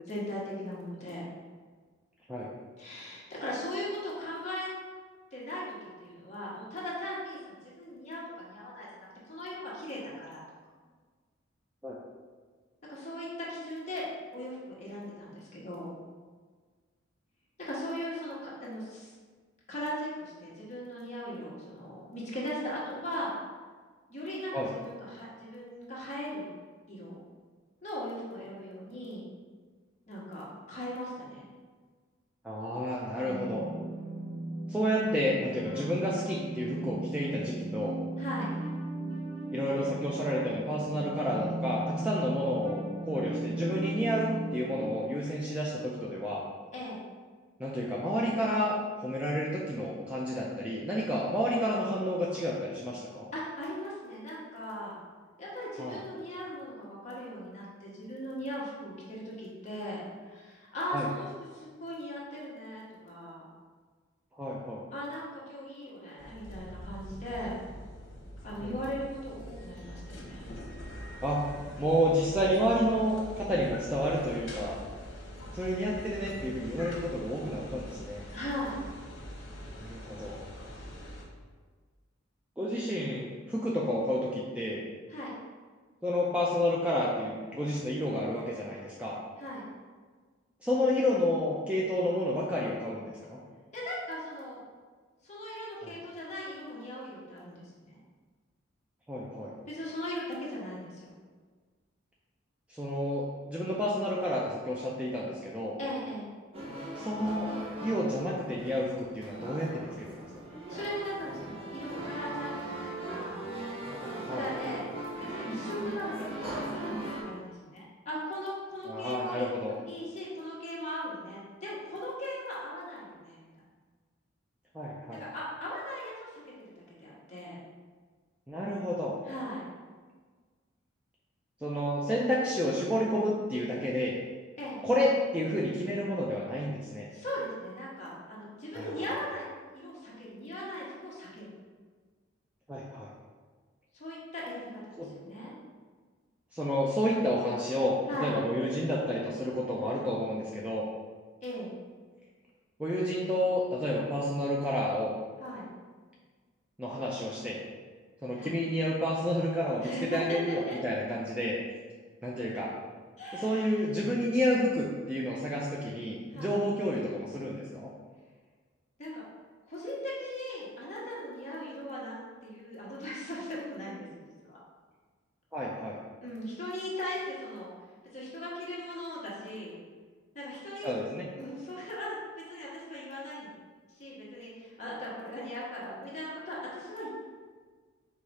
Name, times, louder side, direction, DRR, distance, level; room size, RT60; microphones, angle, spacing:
voice 1, 0.0-1.2 2.8-4.7 5.3-10.4 12.9-15.9 17.6-19.1 19.7-23.3 24.1-26.5 26.9-27.2 27.8-29.2 30.1-31.4 38.2-38.5 46.7-47.0 53.3-55.0 55.4-63.5 64.9-67.6 68.4-70.5 78.3-78.8 85.1-85.3 89.4-89.6 93.7-94.6 95.2-98.0 99.7-101.1 105.8-106.2 110.7-113.4 114.0-114.8 115.2-123.5 125.2-126.5 127.0-127.6 129.2-129.6 134.6-134.8 137.1-139.5 139.7-141.4 143.9-145.6 148.1-148.3 151.4-151.7 155.4-155.7 158.4-158.5 159.8-160.2 160.5-160.8 163.2-163.8 166.3-166.6 169.0-169.2 169.7-174.6 176.2-177.7 178.1-179.8 180.3-180.9 181.3-183.5 184.0-187.1, equal, 35° left, -6 dB, 1.1 m, -39 dB
voice 2, 32.4-33.6 34.7-38.0 39.5-46.5 47.6-48.7 49.0-53.3 55.8-56.0 60.9-61.1 64.3-64.8 68.6-68.7 71.2-71.4 71.8-74.8 75.5-78.2 79.8-80.4 82.6-84.8 86.0-89.2 90.6-93.4 95.8-95.9 99.1-99.5 102.7-105.8 107.0-107.5 107.8-110.2 114.3-114.5 118.9-119.7 124.7-125.2 128.5-129.1 131.6-134.2 134.8-137.1 138.7-139.1 142.7-143.1 145.0-145.1 146.5-150.9 152.8-155.1 156.8-157.6 158.2-161.6 162.2-162.7 163.3-167.9 175.5-176.0 180.8-181.3, equal, 5° right, -5 dB, 0.4 m, -30 dB
sound 1, 33.2-44.9, right 2 dB, 75° right, 1.5 m, -37 dB
sound 2, 66.2-81.2, equal, 90° left, 0.8 m, -44 dB
sound 3, 106.5-117.2, right 1 dB, 30° right, 0.8 m, -39 dB
4.7 x 2.4 x 4.0 m, 1.5 s
head